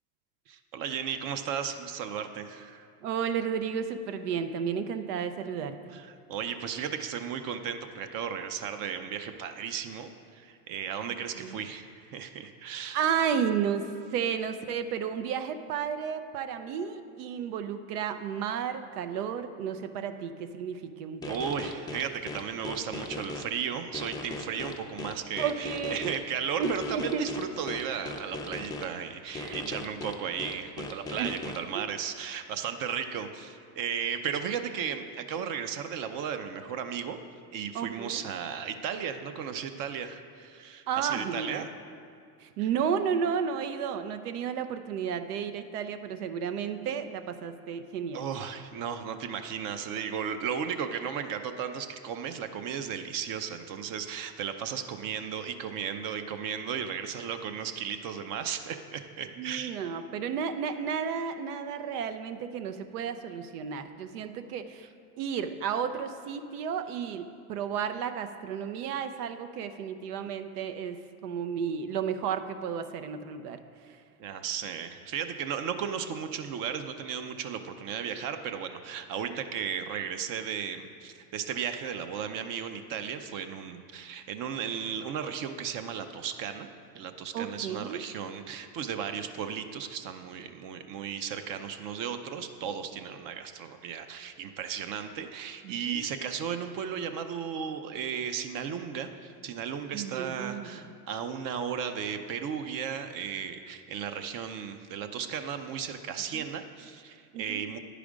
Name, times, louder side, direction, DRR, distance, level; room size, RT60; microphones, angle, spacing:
voice 1, 0.5-2.9 5.9-13.0 21.3-37.2 37.5-41.7 48.1-59.7 74.2-86.7 86.9-107.8, right 7 dB, 45° right, 8 dB, 0.6 m, -35 dB
voice 2, 3.0-5.8 11.4-11.6 12.9-21.5 25.4-26.2 26.6-27.3 29.4-29.7 31.2-31.3 31.7-31.8 37.7-38.2 40.9-41.7 42.4-48.2 59.4-64.9 65.2-74.0 79.3-79.4 87.3-88.0 95.6-96.0 99.9-100.9 106.3-106.5 107.3-107.7, right 7 dB, 90° right, 9 dB, 0.7 m, -32 dB
sound 1, 21.2-23.4 23.9-26.2 26.6-28.8 29.3-31.6, left 3 dB, 10° left, 0.4 m, -38 dB
9.7 x 5.0 x 5.0 m, 2.3 s
supercardioid pair, 115°, 45 cm